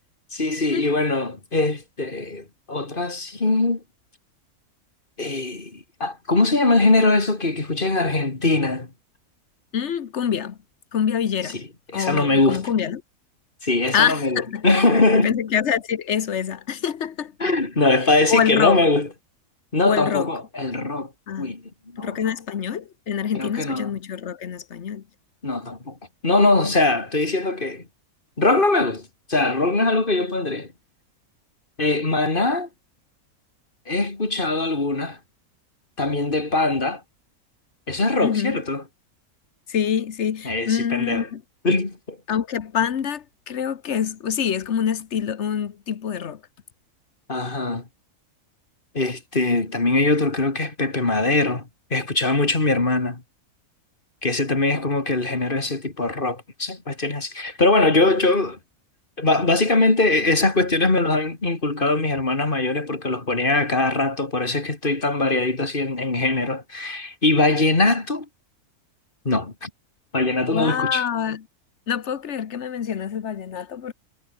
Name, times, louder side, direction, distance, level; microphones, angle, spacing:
voice 1, 0.3-3.8 5.2-8.9 11.5-11.6 11.9-12.7 13.6-15.3 17.4-19.1 19.7-21.1 21.4-21.6 21.9-22.2 23.3-23.9 25.4-26.0 26.2-27.8 28.4-30.7 31.8-32.7 33.9-35.2 36.0-37.0 37.9-38.8 40.4-41.2 41.6-42.2 47.3-47.8 48.9-53.2 54.2-58.6 59.2-68.3 69.2-69.7 70.1-71.0, left 2 dB, 35° left, 2.7 m, -21 dB
voice 2, 9.7-10.6 10.9-11.6 11.9-13.0 13.9-14.6 15.2-17.3 18.3-18.8 19.8-20.3 21.3-21.5 22.0-25.0 38.2-38.6 39.7-41.4 42.3-46.4 70.5-71.4 71.9-73.9, left 8 dB, 55° left, 1.3 m, -25 dB
omnidirectional pair, 1.6 m